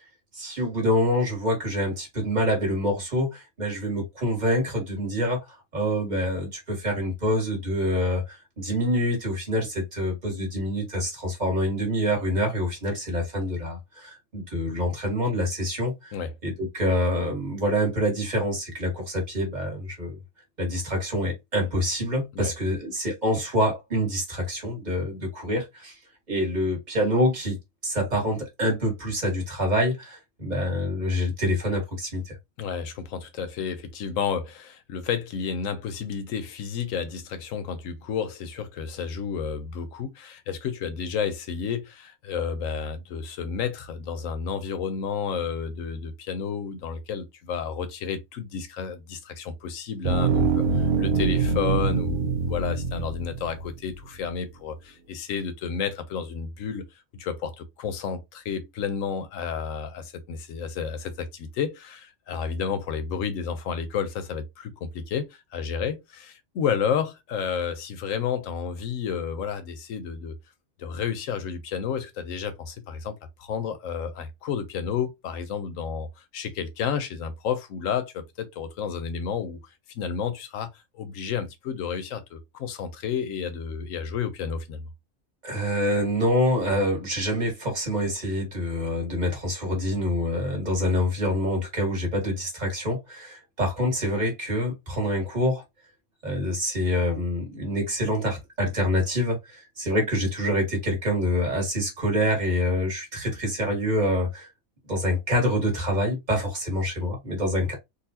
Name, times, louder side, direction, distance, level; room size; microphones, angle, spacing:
voice 1, 0.3-16.1 16.4-20.2 20.6-26.0 26.3-27.6 27.8-32.4 85.4-95.6 96.2-104.5 104.9-107.7, equal, 35° right, 1.6 m, -26 dB
voice 2, 32.6-56.9 57.1-70.4 70.8-79.6 80.0-80.7 80.9-84.9, left 7 dB, 75° left, 1.1 m, -31 dB
sound 1, 50.0-53.9, right 4 dB, 60° right, 0.7 m, -24 dB
4.0 x 2.4 x 2.7 m
omnidirectional pair, 1.4 m